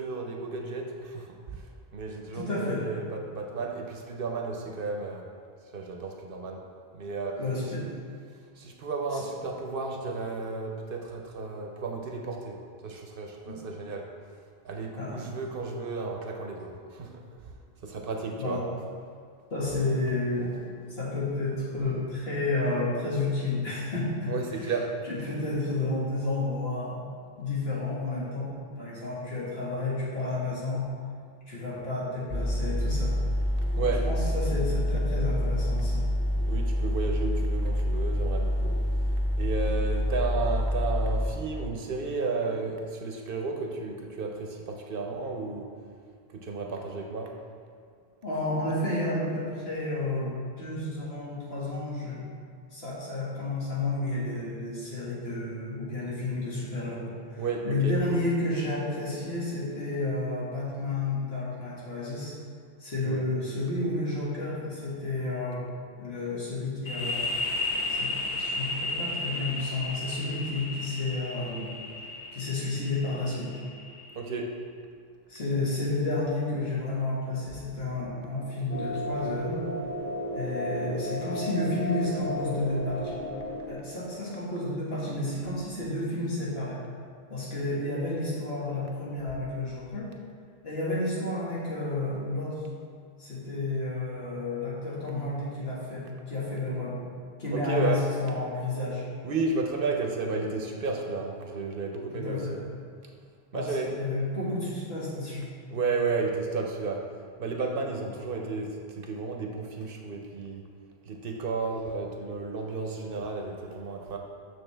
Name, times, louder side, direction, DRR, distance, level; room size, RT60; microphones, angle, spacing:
voice 1, 0.0-1.7 1.9-5.3 5.7-6.6 6.9-7.4 8.6-14.1 14.6-17.2 17.8-18.6 24.3-25.0 33.8-34.1 36.5-38.7 39.4-45.7 46.4-47.4 57.4-58.0 63.0-63.2 74.2-74.6 97.5-98.0 99.2-102.4 103.5-103.9 105.7-107.1 107.4-110.6 111.1-114.2, right 4 dB, 60° right, 2 dB, 0.8 m, -33 dB
voice 2, 2.3-2.8 7.4-7.9 9.1-9.2 13.4-13.6 15.0-15.2 18.4-18.6 19.5-20.5 20.9-24.3 24.6-24.7 25.0-27.0 27.4-30.9 31.5-33.1 33.7-36.1 48.2-52.2 52.7-62.3 62.8-65.6 66.0-67.2 67.9-68.1 68.4-71.7 72.3-73.5 75.3-79.7 80.3-83.2 83.6-86.8 87.3-90.1 90.6-92.5 93.2-97.0 97.4-99.0 102.1-102.6 103.5-105.5, left 2 dB, 70° left, -7 dB, 1.9 m, -31 dB
sound 1, 32.3-41.3, equal, 15° left, 0.6 m, -27 dB
sound 2, 66.9-74.3, left 2 dB, 85° left, 1.1 m, -34 dB
sound 3, 78.7-83.7, equal, 45° left, 0.7 m, -33 dB
6.6 x 6.3 x 3.3 m, 2.1 s
omnidirectional pair, 1.1 m